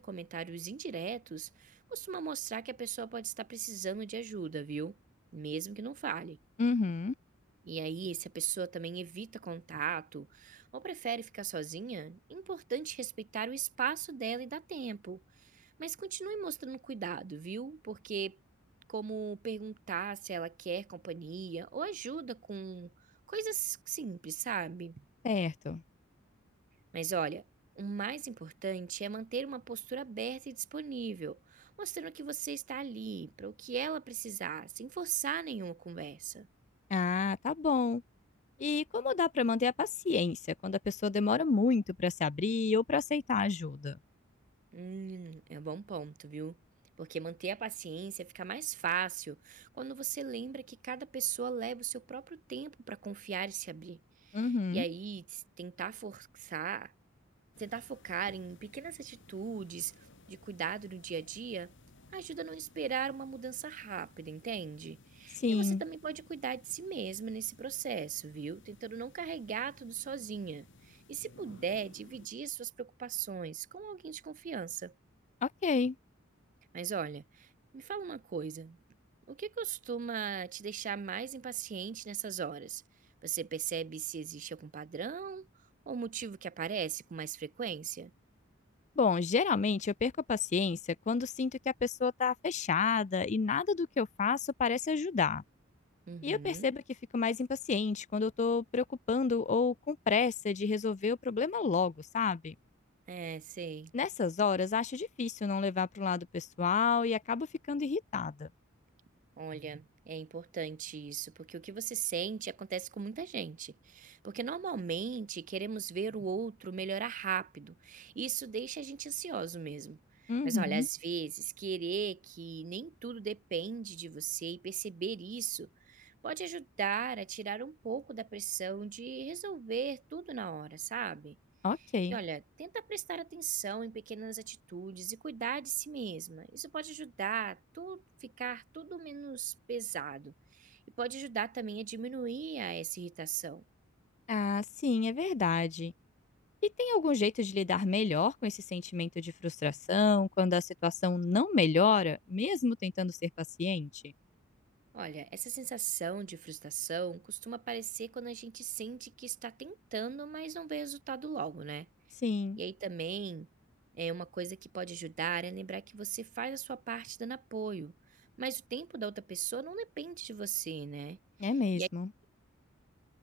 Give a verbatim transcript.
Comentários indiretos costuma mostrar que a pessoa pode estar precisando de ajuda, viu? Mesmo que não fale. Uhum. E aí, se a pessoa também evita contato ou prefere ficar sozinha, é importante respeitar o espaço dela e dar tempo. Mas continue mostrando cuidado, viu? Porque como perguntar se ela quer companhia ou ajuda com coisas simples, sabe? Certo. Mas olha, o mais importante é manter uma postura aberta e disponível, mostrando que você está ali para o que ela precisar, sem forçar nenhuma conversa. Ah, tá bom. E como dá pra manter a paciência quando a pessoa demora muito pra se abrir ou pra aceitar ajuda? Hum, é um bom ponto, viu? Porque manter a paciência fica mais fácil quando você lembra que cada pessoa leva o seu próprio tempo para confiar e se abrir. E Uhum. aí, s- tentar forçar, tentar focar em pequenas atitudes de cuidado no dia a dia ajuda a não esperar uma mudança rápida, entende? E você Sim. também pode cuidar de si mesma nesse processo, viu? Tentando não carregar tudo sozinha. E se puder, dividir suas preocupações com alguém de confiança. Ok. Mas olha, me fala uma coisa. O que costuma te deixar mais impaciente nessas horas? Você percebe se existe algum padrão ou motivo que aparece com mais frequência? Bom, geralmente eu perco a paciência quando sinto que a pessoa tá fechada e nada do que eu faço parece ajudar. E eu Uhum. percebo que fico mais impaciente quando eu tô preocupando ou com pressa de resolver o problema logo, sabe? É, sei. Nessas horas, acho difícil não levar para o lado pessoal e acabo ficando irritada. Olha, é importante isso, porque o que você sente acontece com muita gente. Porque normalmente queremos ver o outro melhorar rápido. E isso deixa a gente ansioso mesmo. Mas olha, Uhum. às vezes, querer que nem tudo depende de você e perceber isso pode ajudar a tirar um pouco da pressão de resolver tudo na hora, sabe? E Ok. olha, tenta prestar atenção em pequenas atitudes e cuidar de si mesma. Isso pode ajudar tudo ficar tudo menos pesado e pode ajudar também a diminuir a essa irritação. Ah, sim, é verdade. E tem algum jeito de lidar melhor com esse sentimento de frustração quando a situação não melhora, mesmo tentando ser paciente? Olha, essa sensação de frustração costuma aparecer quando a gente sente que está tentando, mas não vê resultado logo, né? Sim. E aí também é uma coisa que pode ajudar é lembrar que você faz a sua parte dando apoio, mas o tempo da outra pessoa não depende de você, né? É mesmo.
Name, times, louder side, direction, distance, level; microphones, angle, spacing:
voice 1, 0.0-5.0 5.3-6.4 7.6-15.2 15.5-18.4 18.9-22.9 23.3-25.0 26.9-27.4 27.8-36.5 44.7-46.6 47.0-54.0 54.3-56.9 57.6-59.9 60.3-61.7 62.1-74.9 76.7-77.5 77.7-78.8 79.3-82.8 83.2-85.5 85.9-88.1 96.1-96.7 103.1-103.9 109.4-120.0 120.2-131.4 132.1-143.6 154.9-161.9 162.6-163.5 163.9-167.9 168.4-171.2 171.7-171.9, right 7 dB, 40° right, 0.4 m, -38 dB
voice 2, 6.6-7.1 25.2-25.8 36.9-38.0 38.6-44.0 54.3-54.8 65.4-65.8 75.4-76.0 89.0-90.8 91.1-95.4 96.2-96.8 97.1-102.5 103.9-108.5 120.3-120.9 131.6-132.2 144.3-145.9 146.6-154.1 162.2-162.6 171.4-172.1, left 5 dB, 35° left, 0.4 m, -30 dB
sound 1, 57.5-72.3, left 2 dB, 65° left, 2.8 m, -59 dB
head